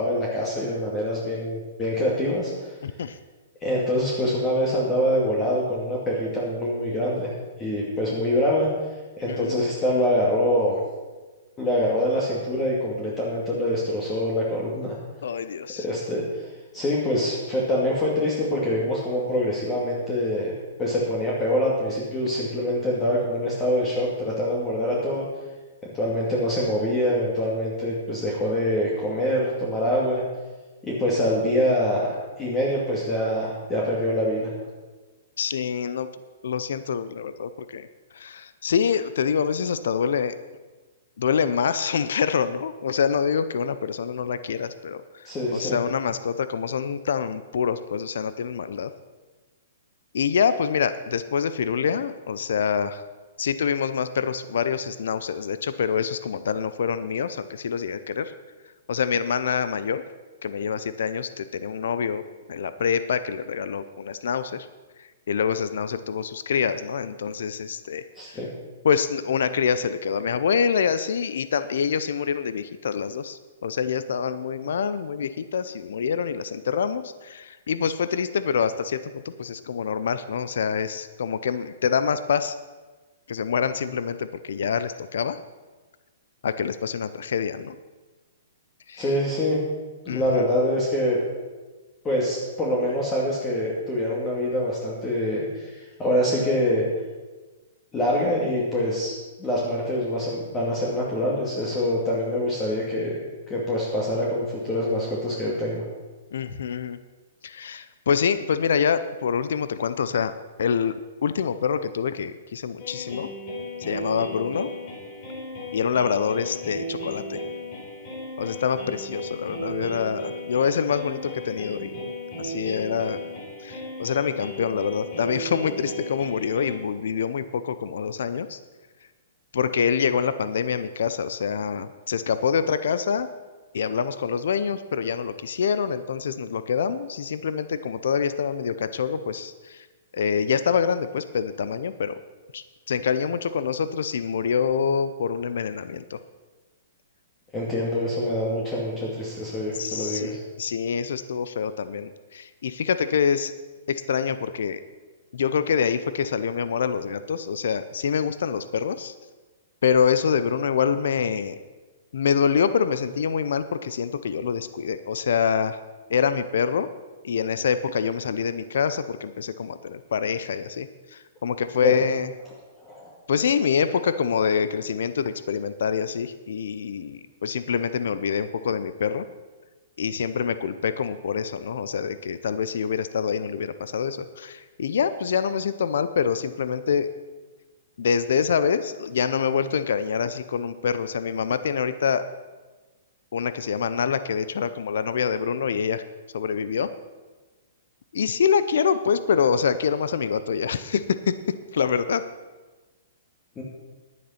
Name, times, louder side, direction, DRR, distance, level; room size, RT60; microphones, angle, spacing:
voice 1, 0.0-2.7 3.6-7.3 7.6-8.7 9.2-10.8 11.6-14.9 15.8-16.4 16.7-20.5 20.8-25.3 25.9-30.2 30.8-32.1 32.4-34.5 45.3-45.8 68.2-68.5 89.0-89.6 90.0-91.2 92.0-96.9 97.9-99.1 99.4-103.1 103.5-105.8 147.5-150.4 171.8-172.0 172.8-173.1 203.6-203.7, left 1 dB, 20° left, -4 dB, 2.4 m, -25 dB
voice 2, 2.8-3.1 9.3-9.6 15.2-15.8 35.4-36.1 36.4-37.9 38.2-40.3 41.2-45.0 45.5-48.9 50.1-53.0 53.4-58.3 58.9-60.0 60.4-62.2 62.5-64.7 65.3-68.0 68.8-82.6 83.3-85.4 86.4-87.8 88.9-89.0 90.1-90.4 106.3-107.0 107.4-113.3 113.8-114.7 115.7-117.4 118.4-122.1 122.4-123.2 123.6-128.6 129.5-133.3 133.7-139.8 140.1-142.2 142.5-146.2 149.8-153.5 153.9-154.8 155.3-159.1 159.8-161.6 162.1-165.8 166.1-166.9 167.2-172.3 173.3-179.3 180.0-187.1 188.0-192.3 193.3-196.0 196.3-196.9 198.1-202.2, left 7 dB, 75° left, 13 dB, 0.6 m, -25 dB
sound 1, 112.8-126.7, left 1 dB, 40° left, 4.4 m, -35 dB
10.5 x 9.4 x 5.8 m, 1.3 s
hypercardioid pair, 135°, 0 cm